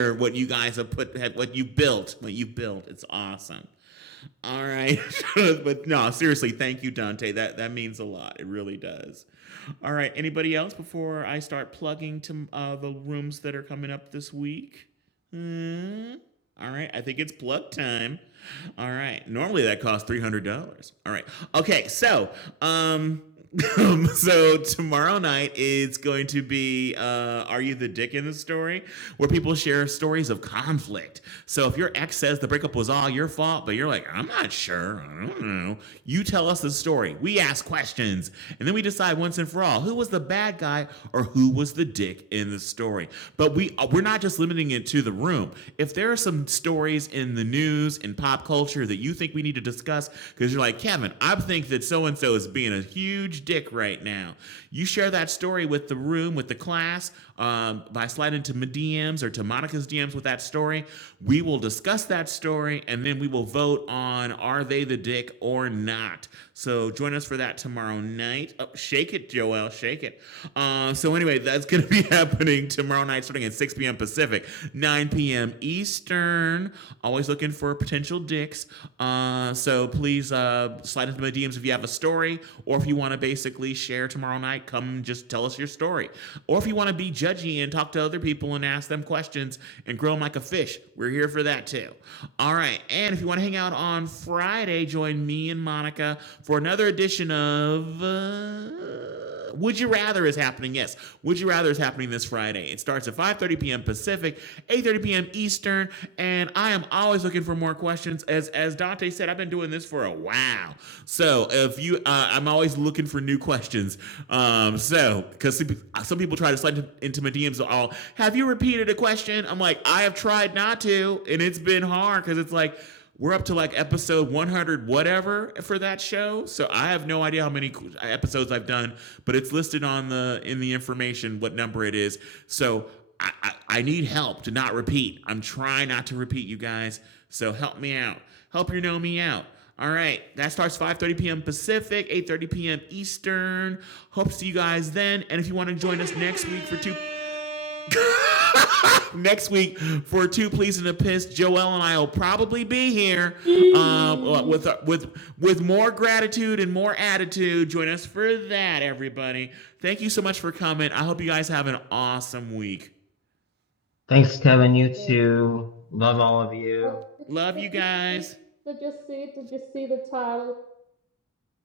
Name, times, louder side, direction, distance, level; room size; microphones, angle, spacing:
voice 1, 0.0-3.6 3.9-9.1 9.4-14.8 15.3-16.2 16.6-20.7 21.0-23.2 23.5-132.8 133.2-137.0 137.3-138.2 138.5-139.4 139.8-147.0 147.9-162.9 167.3-168.3, right 5 dB, 55° right, 0.6 m, -25 dB
voice 2, 145.8-147.9 153.4-154.6 165.0-165.1 166.8-166.9 167.5-167.6 168.1-168.2 168.7-170.5, equal, 35° right, 1.1 m, -25 dB
voice 3, 164.1-165.6 165.9-167.0, left 4 dB, 85° left, 0.7 m, -19 dB
16.5 x 14.0 x 4.9 m
head